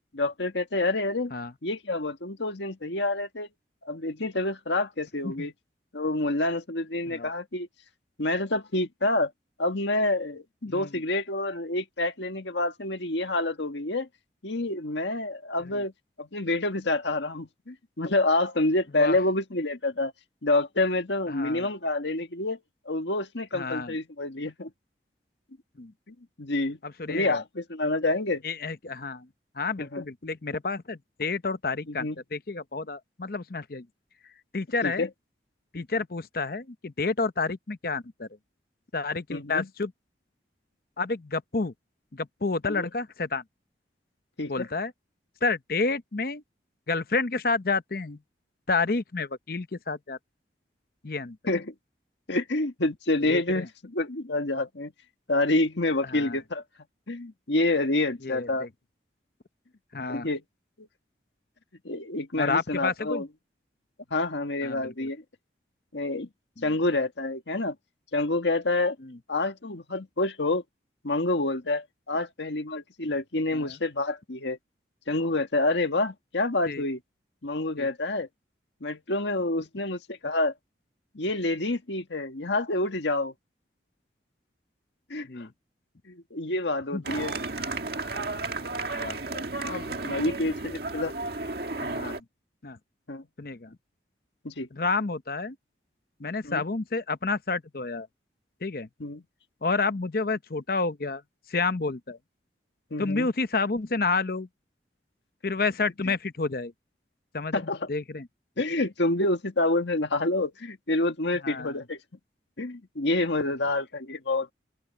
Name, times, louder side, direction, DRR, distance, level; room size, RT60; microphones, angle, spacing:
voice 1, 0.1-1.3 1.6-3.5 3.8-5.5 5.9-7.7 8.2-9.3 9.6-14.1 14.4-15.9 16.2-20.1 20.4-22.6 22.8-24.7 26.1-26.8 27.1-28.4 29.8-30.0 31.9-32.2 34.8-35.1 39.3-39.7 42.7-42.9 44.4-44.7 51.5-51.7 52.3-54.9 55.3-56.6 57.1-58.7 60.1-60.4 60.8-60.9 61.8-63.3 64.1-65.2 65.9-66.3 66.6-67.7 68.1-68.9 69.3-70.6 71.0-74.6 75.1-77.0 77.4-78.3 78.8-80.5 81.1-83.3 85.1-85.5 86.1-87.3 89.3-91.1 93.1-93.2 94.4-94.7 96.4-96.7 99.0-99.2 102.9-103.3 106.0-106.1 107.5-107.9 108.6-112.0 112.6-114.5, left 2 dB, 75° left, 1.7 m, -28 dB
voice 2, 21.3-21.7 23.5-23.9 25.8-25.9 26.8-27.4 28.4-29.3 29.6-33.8 34.5-35.1 35.7-38.3 38.9-39.9 41.0-41.7 42.1-43.4 44.5-44.9 45.4-46.4 46.9-48.2 48.7-50.2 51.0-51.4 53.3-53.6 56.1-56.4 58.2-58.7 59.9-60.3 62.4-63.2 64.6-65.1 66.6-66.7 69.0-69.2 73.5-73.7 76.7-76.8 77.8-77.9 85.3-85.5 86.9-87.0 88.9-89.2 91.8-92.2 92.6-92.8 93.4-93.8 94.7-95.5 96.2-98.1 98.6-98.9 99.6-101.2 101.5-102.2 103.0-104.5 105.4-106.7 107.3-107.6 107.9-108.3 111.4-111.7, left 3 dB, 50° left, 0.8 m, -30 dB
sound 1, 87.0-92.2, right 3 dB, 55° right, 1.9 m, -33 dB
open air
head